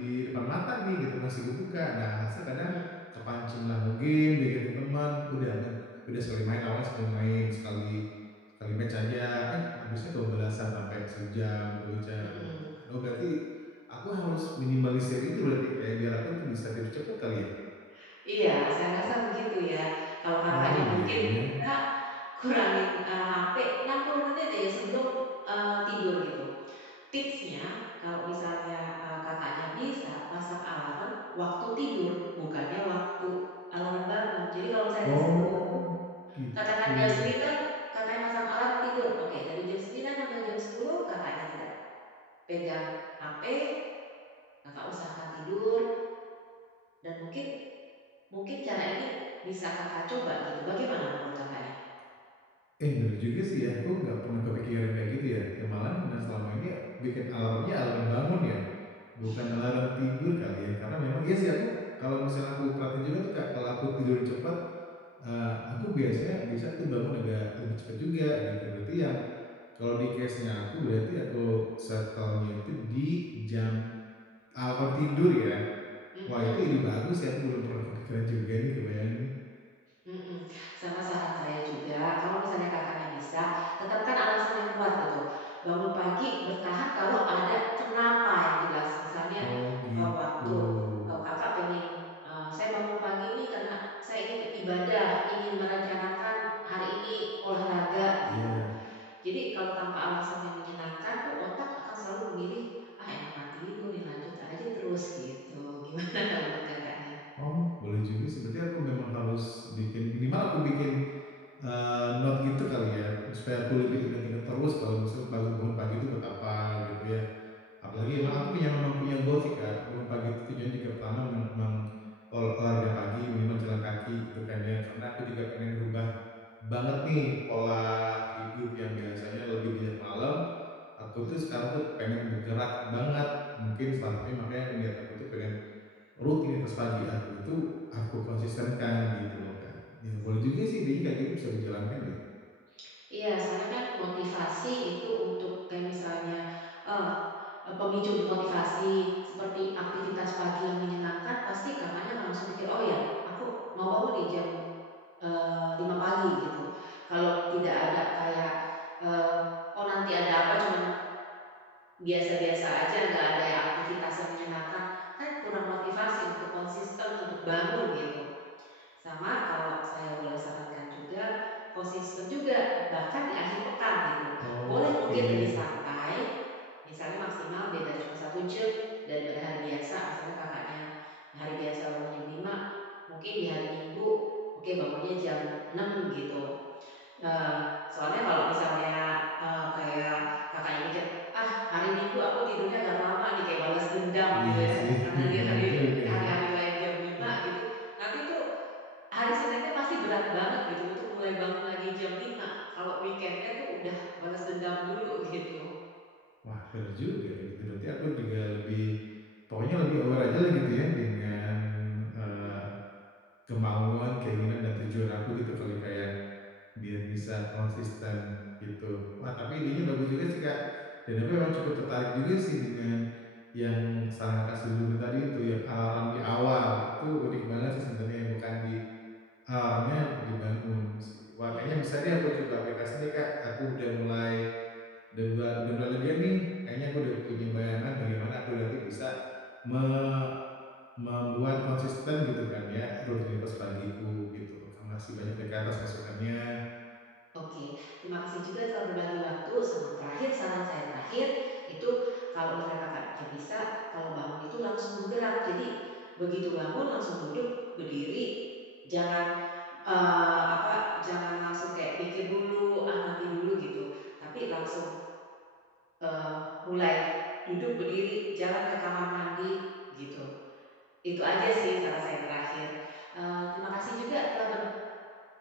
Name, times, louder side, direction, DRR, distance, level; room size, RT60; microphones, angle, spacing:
voice 1, 0.0-2.7 3.3-5.7 6.1-8.0 8.6-12.5 12.9-13.4 13.9-17.5 20.5-21.5 35.0-35.9 36.3-36.5 36.9-37.2 52.8-58.6 59.2-64.6 65.2-69.2 69.8-73.9 74.5-75.6 76.2-79.3 89.4-90.1 90.4-91.1 98.3-98.7 107.4-111.0 111.6-117.2 117.8-121.9 122.3-126.1 126.6-130.4 131.0-133.3 133.5-135.6 136.2-142.2 174.4-175.5 194.3-196.3 197.2-197.3 206.4-208.9 209.5-212.8 213.5-216.1 216.8-218.3 218.6-220.6 221.1-223.1 223.5-228.8 229.5-234.4 235.1-239.1 239.6-240.3 241.0-246.6, left 1 dB, 50° left, -6 dB, 0.7 m, -31 dB
voice 2, 12.2-12.6 17.9-21.2 21.6-33.3 33.7-35.8 36.5-37.6 37.9-41.7 42.5-42.9 43.2-43.7 44.7-45.9 47.0-47.5 48.3-49.1 49.4-51.8 59.2-59.5 76.1-76.8 80.0-89.5 89.9-90.6 91.0-92.0 92.2-93.8 94.0-102.6 103.0-107.2 114.0-114.1 117.9-118.4 131.2-131.5 143.1-147.1 147.4-149.1 149.4-153.1 153.4-154.6 155.2-159.4 159.7-160.9 162.0-168.3 168.7-171.5 171.7-176.3 176.8-182.6 183.1-184.1 184.6-186.5 186.8-187.6 187.9-197.6 198.0-198.4 199.1-205.7 212.4-212.7 227.6-227.7 231.5-231.8 237.3-237.4 247.3-253.6 253.9-257.4 257.7-258.3 258.8-264.9 266.0-267.1 267.4-269.6 269.9-270.3 271.0-274.6, equal, 40° right, -10 dB, 1.2 m, -32 dB
3.5 x 3.2 x 3.9 m, 2.2 s
head